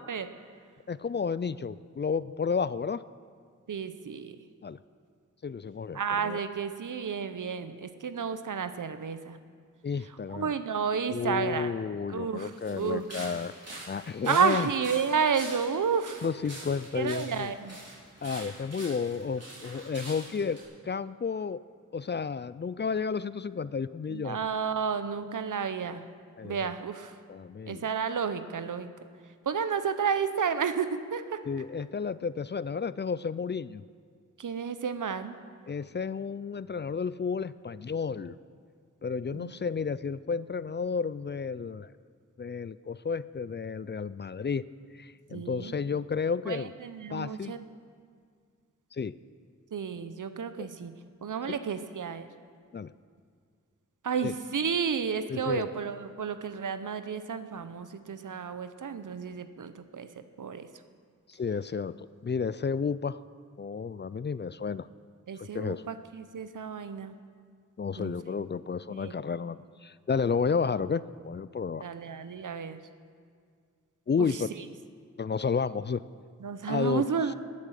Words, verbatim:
ver. Es como de nicho, lo, por debajo, ¿verdad? Sí, sí. Vale. Sí, lo hicimos bien. por Ah, debajo. de que sí, bien, bien. Es que no buscan la cerveza. Instagram. Uy, no, Instagram. Uy, yo creo que Uf, le uf. cae. Ah, Ay, ah, sí, vea eso. Uf. Quiero dos cincuenta y uno. ya. Ah, este es muy bobo. O- o- El hockey de campo, o sea, nunca va a llegar a los ciento cincuenta y uno millones. No, nunca en la vida. Vea, uf. Esa era Exactamente. lógica, lógica. Pónganos otra de Instagram. Sí, esta la, te, te suena, ¿verdad? Este es José Mourinho. ¿Quién es ese man? Ese es un entrenador del fútbol español. Pero yo no sé, mira, si él fue entrenador del, del coso este, del Real Madrid. Entonces Sí. yo creo Puede que tener fácil, muchas. sí, Sí, yo creo que sí. Pongámosle sí, que sí, a ver. dale. Ay, Sí, sí, es sí, que obvio, por sí. lo, por lo que el Real Madrid es tan famoso y toda esa vuelta, entonces de pronto puede ser por eso. Sí, es cierto. Mira, ese Bupa, no, a mí ni me suena. No sé Ese qué es eso. Bupa, ¿qué es esa vaina? No sé, No yo sé. creo que puede ser una Eh, carrera. una cosa. Dale, lo voy a bajar, ¿ok? Lo voy a ir por debajo. dale, dale, a ver. Uy, Uy, pero, sí, pero nos salvamos. nos salvamos. Adop-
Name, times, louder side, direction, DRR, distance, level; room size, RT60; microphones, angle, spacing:
voice 1, 0.9-3.0 4.6-4.8 5.4-6.4 9.8-10.5 11.1-13.5 13.9-14.7 16.2-17.5 18.2-20.6 20.8-21.6 21.9-24.4 26.4-26.7 27.3-27.8 31.5-33.8 35.7-38.4 39.0-41.9 42.4-44.6 44.9-46.7 47.1-47.5 48.9-49.1 50.6-50.7 51.5-51.6 52.7-52.9 54.2-54.3 55.3-55.7 61.3-63.2 63.6-64.9 65.4-65.8 67.8-71.9 74.1-74.5 75.2-76.0 76.7-77.0, left 5 dB, 35° left, 17 dB, 0.4 m, -32 dB
voice 2, 3.7-4.4 5.9-9.4 10.3-11.7 12.1-13.1 14.2-16.2 16.9-17.8 24.1-26.0 26.4-27.2 27.7-28.9 29.5-31.4 34.4-35.4 39.3-39.5 45.3-45.8 46.5-47.7 49.7-50.9 51.2-52.3 54.0-60.1 60.4-60.7 65.3-67.1 68.0-68.1 69.0-69.1 71.8-72.8 74.2-74.3 76.4-77.3, right 6 dB, 85° right, 10 dB, 0.7 m, -31 dB
sound 1, 12.5-20.6, right 1 dB, 55° right, 4.6 m, -45 dB
17.0 x 8.6 x 6.5 m, 2.1 s
wide cardioid pair, 60°, 30 cm